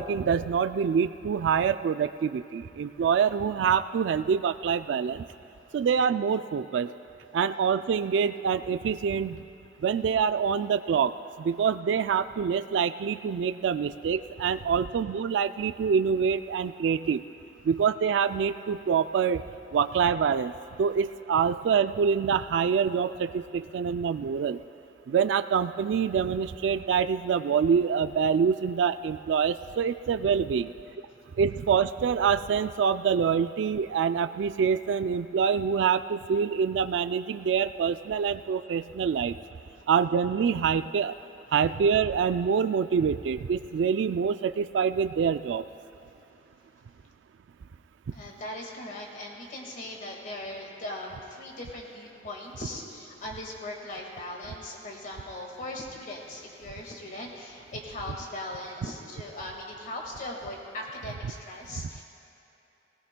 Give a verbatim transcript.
working does not will lead to higher productivity. Employer who have to healthy work life balance, so they are more focused and also engaged and efficient when they are on the clock because they have to less likely to make the mistakes and also more likely to innovate and creative because they have need to proper work life balance. So it's also helpful in the higher job satisfaction and the moral when a company demonstrate that is the value, uh, values in the employees, so it's a well-being. It fosters a sense of the loyalty and appreciation employee who have to feel in the managing their personal and professional lives are generally happier, happier and more motivated. It's really more satisfied with their jobs. Uh, that is correct. And we can say that there are um, three different viewpoints on this work-life balance. For example, for students, if you're a student, it helps balance to, I mean, it helps to avoid academic stress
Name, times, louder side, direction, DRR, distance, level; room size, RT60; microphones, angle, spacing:
voice 1, 0.0-5.3 5.7-6.9 7.3-9.4 9.8-17.2 17.6-19.4 19.7-20.5 20.8-24.6 25.1-30.7 31.4-39.4 39.9-41.1 41.5-45.6 61.7-61.8, right 6 dB, 80° right, 11 dB, 0.3 m, -26 dB
voice 2, 48.1-62.0, left 1 dB, 45° left, 0 dB, 1.8 m, -39 dB
18.5 x 18.5 x 2.2 m, 2.8 s
head